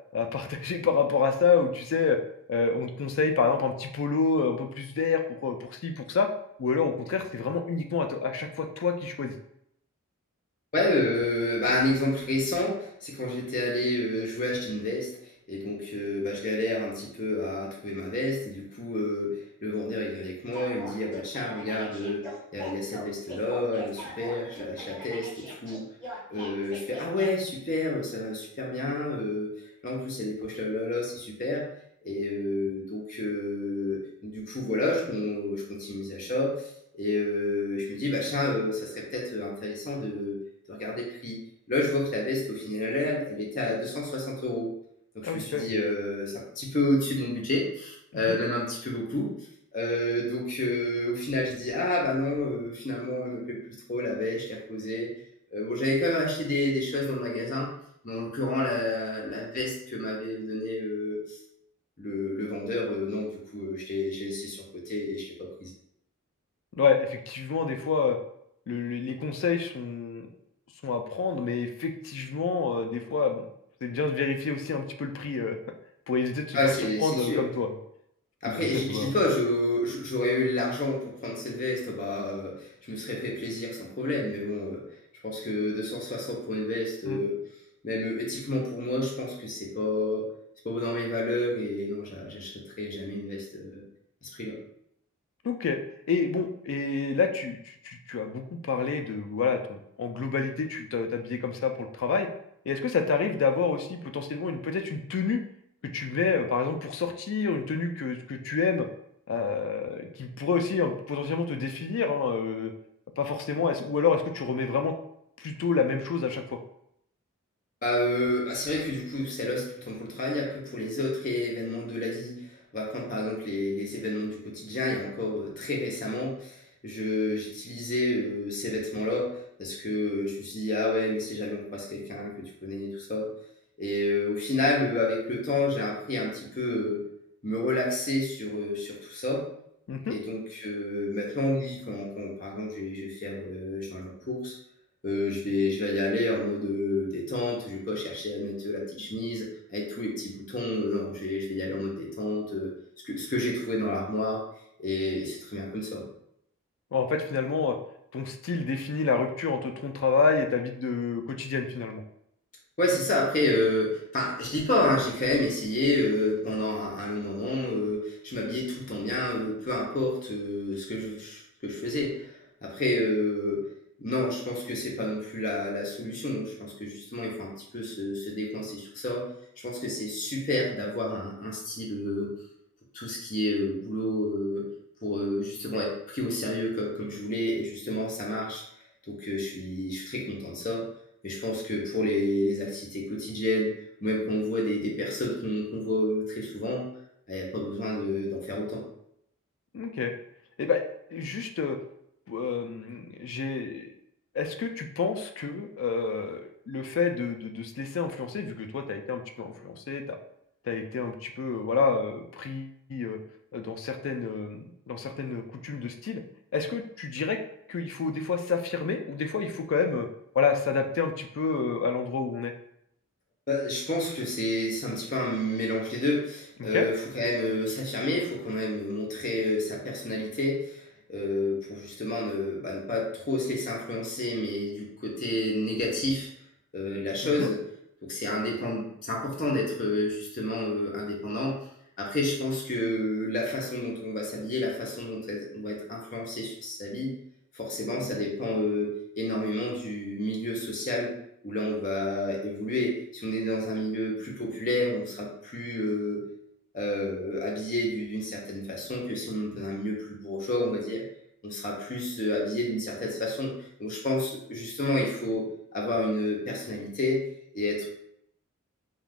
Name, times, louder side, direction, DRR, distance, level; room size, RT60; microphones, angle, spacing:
voice 1, 0.1-2.2 2.5-6.3 6.6-9.3 45.2-45.7 48.1-48.4 66.7-68.2 68.7-70.3 70.8-73.5 73.8-75.6 76.1-76.6 77.0-77.7 78.5-79.1 87.0-87.2 95.4-95.8 96.1-102.3 102.7-105.4 105.9-108.9 109.3-112.7 113.2-114.9 115.4-116.6 139.9-140.2 156.9-157.8 158.1-162.0 199.7-200.1 200.6-200.8 201.1-201.8 202.3-203.9 204.3-206.4 206.7-210.2 210.7-213.2 213.5-216.2 216.5-217.4 217.7-220.1 220.3-222.5 226.6-226.9 237.2-237.5, left 5 dB, 75° left, 7 dB, 0.3 m, -28 dB
voice 2, 10.7-15.1 15.5-25.9 26.3-31.6 32.0-40.4 40.7-41.4 41.7-44.7 45.1-49.3 49.7-53.6 53.9-55.1 55.5-57.7 58.0-61.4 62.0-65.3 65.6-65.7 76.5-77.4 78.4-84.8 85.2-87.4 87.8-90.3 90.6-93.8 94.2-94.6 117.8-126.5 126.8-133.3 133.8-137.0 137.4-139.5 140.1-144.6 145.0-152.7 153.0-154.4 154.8-156.0 162.8-173.6 174.0-179.3 179.6-182.3 182.9-184.7 185.0-188.6 189.1-190.9 191.2-193.7 194.0-196.9 197.3-198.8 223.5-230.8 231.1-236.3 236.7-237.6 238.0-241.6 242.0-247.2 247.5-251.1 251.4-256.2 256.7-261.0 261.4-263.5 263.8-265.5 265.7-267.2 267.5-267.9, left 1 dB, 40° left, -2 dB, 0.7 m, -30 dB
sound 1, 20.5-27.3, equal, 5° left, 1.3 m, -41 dB
2.4 x 2.2 x 3.3 m, 0.73 s
head